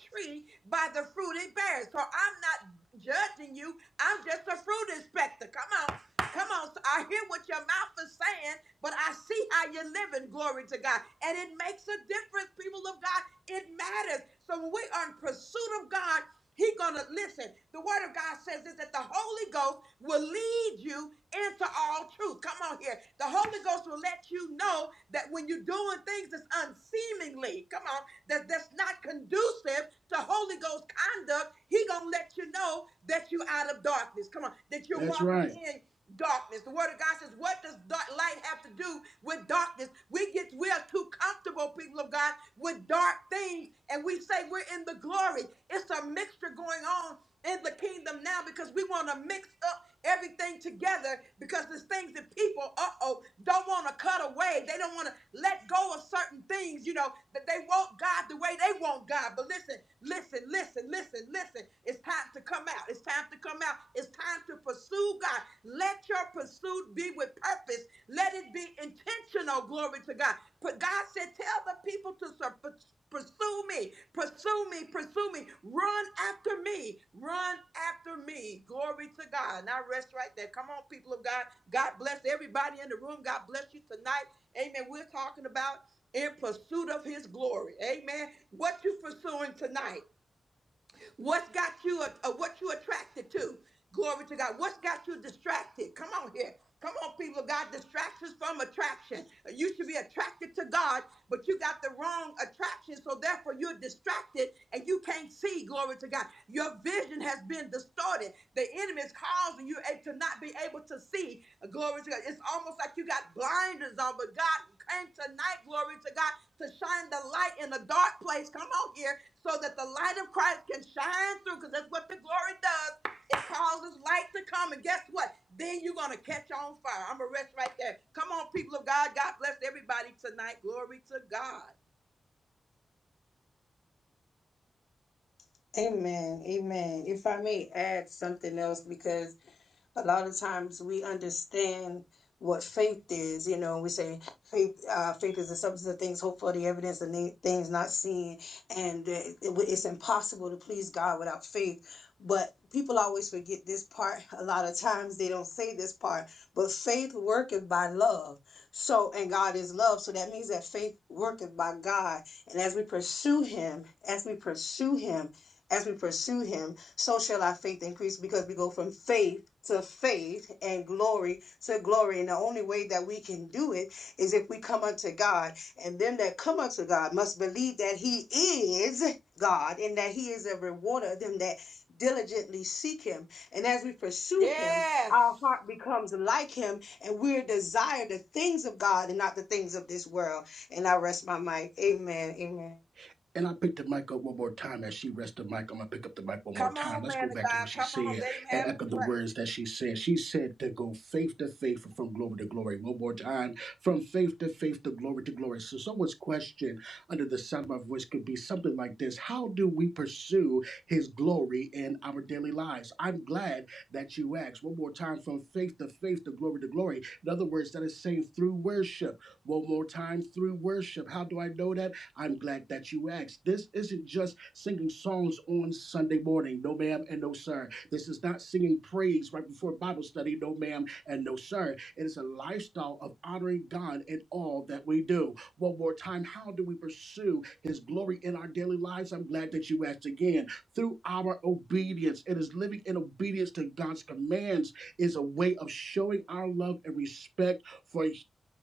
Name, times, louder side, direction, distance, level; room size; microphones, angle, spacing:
voice 1, 0.0-16.3 16.6-35.2 35.6-35.8 36.1-47.2 47.4-72.7 73.1-84.3 84.5-85.8 86.1-90.0 90.9-93.6 93.9-131.7 184.4-185.1 196.5-198.7 198.9-199.2, right 3 dB, 45° right, 1.3 m, -35 dB
voice 2, 34.9-35.5 193.0-248.2, right 4 dB, 70° right, 1.2 m, -33 dB
voice 3, 135.7-139.3 140.0-142.0 142.4-165.3 165.7-169.4 169.7-184.8 185.1-192.8, left 5 dB, 80° left, 1.4 m, -31 dB
9.7 x 4.8 x 2.3 m
wide cardioid pair, 100°, 0 cm